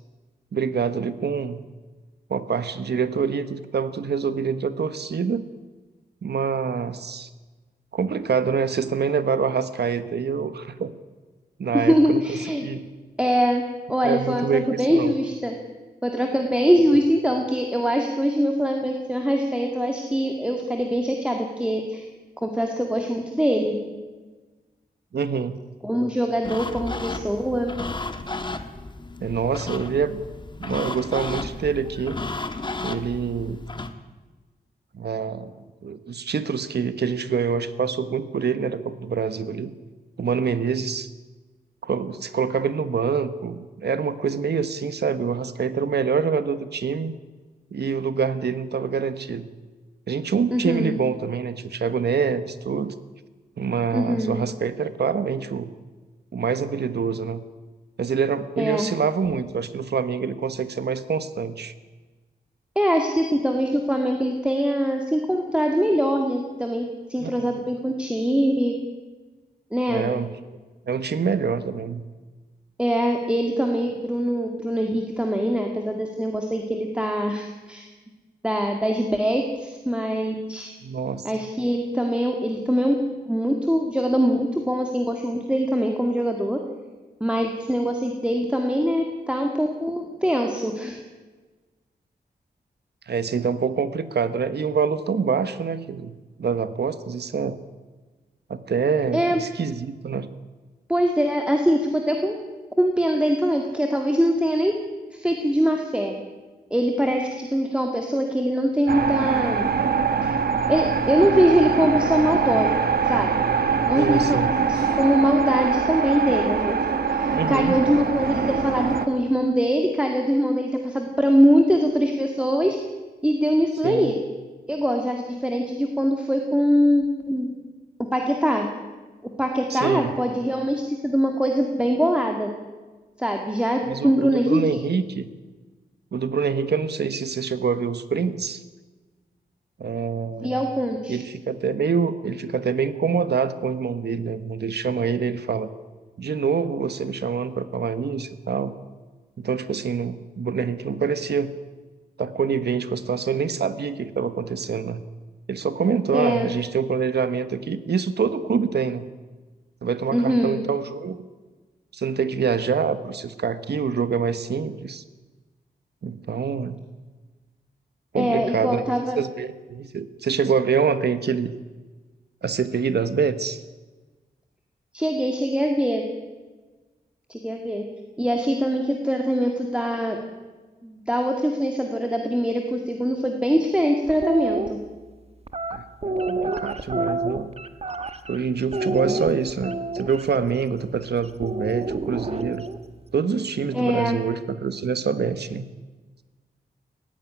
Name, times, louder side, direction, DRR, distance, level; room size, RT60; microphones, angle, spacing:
voice 1, 0.5-1.6 2.3-5.4 6.2-7.3 7.9-10.9 11.6-12.9 14.0-15.1 25.1-25.6 29.2-30.2 30.6-32.2 32.8-33.7 34.9-35.6 35.8-39.7 40.2-41.1 41.8-47.1 47.7-49.5 50.1-52.9 53.6-55.7 56.3-57.4 58.0-61.7 67.2-67.6 69.9-70.3 70.9-72.1 80.8-81.3 93.1-97.6 98.5-100.3 114.0-114.5 117.3-117.8 123.8-124.1 129.7-130.1 133.9-135.3 136.1-138.6 139.8-140.5 141.1-145.7 146.2-148.7 149.4-151.5 152.2-155.0 155.5-159.1 159.8-161.2 161.9-165.0 166.0-166.8 168.1-168.8 169.2-171.5 172.4-173.6 185.7-187.5 188.3-192.7 193.1-195.7, right 6 dB, 90° right, 13 dB, 1.2 m, -25 dB
voice 2, 11.7-12.7 13.2-13.6 13.9-15.5 16.0-22.0 22.4-23.8 25.8-27.7 50.5-50.9 53.9-54.4 58.6-58.9 62.8-68.7 69.7-70.1 72.8-77.9 78.4-80.7 81.2-86.6 87.2-91.0 99.1-99.4 100.9-102.4 102.8-104.8 105.1-106.1 106.7-109.7 110.2-110.3 110.7-113.3 113.9-116.8 117.1-122.8 123.2-124.1 124.7-127.5 128.1-128.7 129.4-132.5 133.2-134.8 140.4-141.2 156.1-156.5 160.1-160.6 168.2-169.2 174.9-176.0 177.3-177.8 178.2-180.2 180.8-184.6 189.0-189.2 193.7-194.2, equal, 5° right, 2 dB, 2.1 m, -23 dB
sound 1, 26.4-33.9, left 2 dB, 30° left, 1.4 m, -33 dB
sound 2, 108.9-119.1, right 6 dB, 70° right, 1.5 m, -23 dB
sound 3, 184.1-184.7 185.5-188.4 188.7-190.2 191.4-192.8, right 3 dB, 40° right, 1.2 m, -28 dB
18.0 x 15.0 x 9.9 m, 1.3 s
wide cardioid pair, 120°, 17 cm